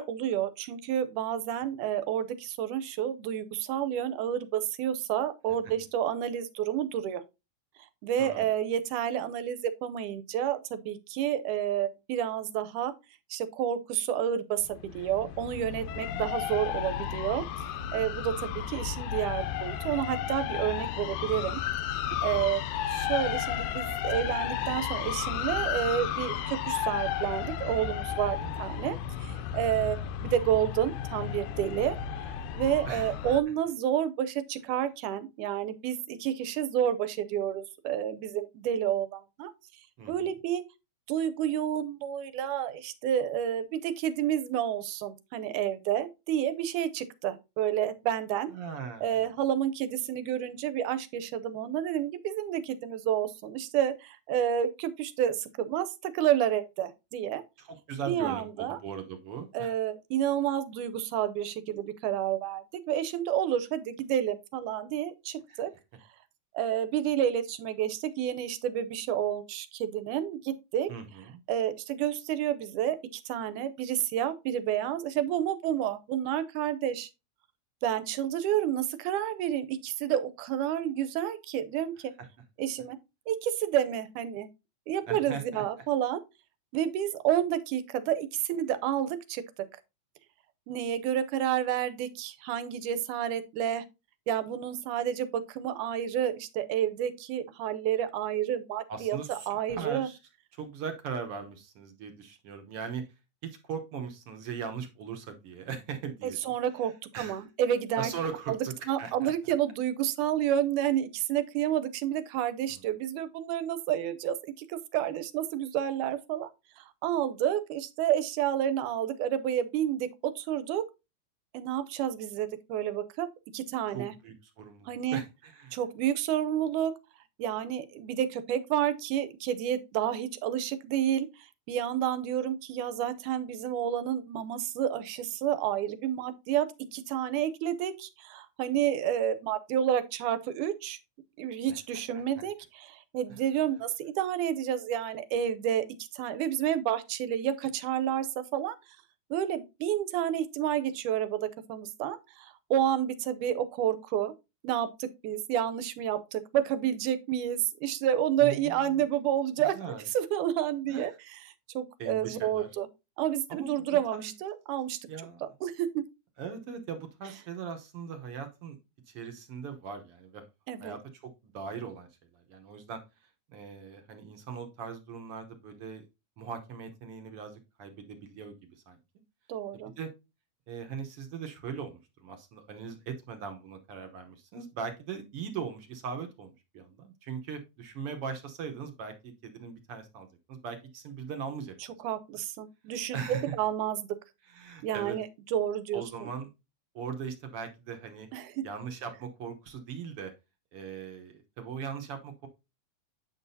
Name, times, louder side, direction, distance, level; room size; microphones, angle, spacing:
voice 1, 0.0-7.2 8.0-12.9 13.3-14.7 14.9-17.4 17.9-21.6 22.2-22.6 22.9-39.5 40.1-40.6 41.1-48.5 49.0-57.4 58.1-58.8 59.5-65.7 66.5-70.9 71.5-77.1 77.8-82.1 82.6-83.0 83.3-84.5 84.9-86.2 86.7-89.4 90.7-93.9 94.3-100.1 106.2-106.9 107.2-108.1 108.5-108.6 108.9-116.5 116.8-120.8 121.5-123.3 123.5-124.1 124.9-125.2 125.7-126.9 127.4-141.0 141.4-145.9 146.1-148.8 149.3-154.3 154.6-159.8 160.1-161.1 161.8-162.9 163.2-165.0 165.4-166.0 170.7-171.0 179.5-179.9 192.0-194.1 194.8-196.3 198.3-198.6, right 10 dB, 90° right, 2.2 m, -30 dB
sound 1, 14.6-33.4, left 10 dB, 90° left, 2.1 m, -33 dB
voice 2, 22.1-22.5 28.4-28.9 32.8-33.1 40.0-40.3 48.5-49.3 57.7-59.7 65.5-65.6 70.9-71.4 85.1-85.6 98.9-100.2 100.5-103.0 103.4-106.5 106.8-107.4 108.0-109.3 112.7-112.8 123.9-125.8 141.7-141.8 142.4-142.5 158.4-159.0 159.6-160.0 160.9-161.1 162.0-162.7 163.5-164.3 165.1-165.4 166.4-168.8 169.1-170.4 170.8-172.1 172.3-173.0 173.5-176.1 176.4-178.5 178.9-179.0 180.0-180.1 180.7-191.7 193.1-193.5 194.5-195.2 195.9-196.5 196.9-198.3 198.6-200.3 200.7-202.5, right 6 dB, 65° right, 1.6 m, -40 dB
8.8 x 6.0 x 2.7 m
omnidirectional pair, 3.5 m